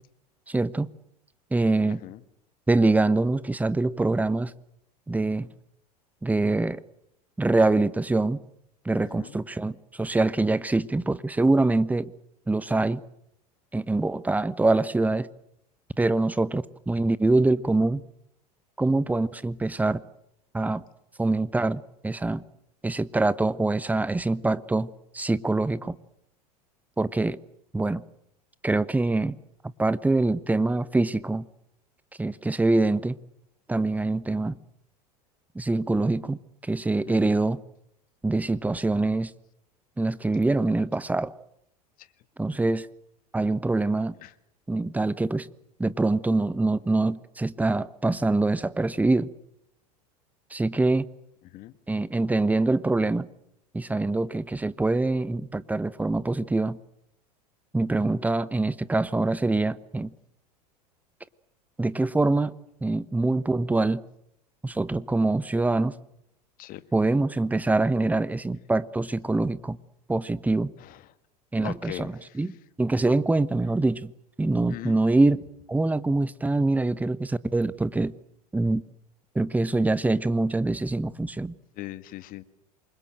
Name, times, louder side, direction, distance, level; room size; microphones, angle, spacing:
voice 1, 0.5-0.9 1.5-2.0 2.7-4.5 5.1-5.5 6.2-6.8 7.4-8.4 8.8-12.1 12.5-13.0 13.7-15.3 16.0-18.0 18.8-20.0 20.5-20.8 21.2-22.4 22.8-26.0 27.0-27.4 27.7-28.0 28.6-29.3 29.8-31.4 32.2-33.2 33.7-34.5 35.5-37.6 38.2-39.3 40.0-41.3 42.4-42.9 43.3-44.2 44.7-45.5 45.8-49.3 50.5-51.1 51.9-53.3 53.7-56.8 57.7-60.1 61.8-62.5 62.8-64.0 64.6-65.9 66.9-69.8 70.1-70.7 71.5-74.1 74.4-75.4 75.7-78.1 78.5-78.8 79.3-81.5, right 2 dB, 10° right, 1.1 m, -24 dB
voice 2, 1.9-2.2 8.9-9.4 37.0-37.4 42.0-42.1 44.2-44.3 51.4-51.7 66.6-66.8 70.8-71.1 71.6-72.4 74.7-75.0 81.7-82.4, left 15 dB, 45° left, 1.8 m, -40 dB
28.0 x 24.0 x 7.7 m
figure-of-eight pair, 80°, 20 cm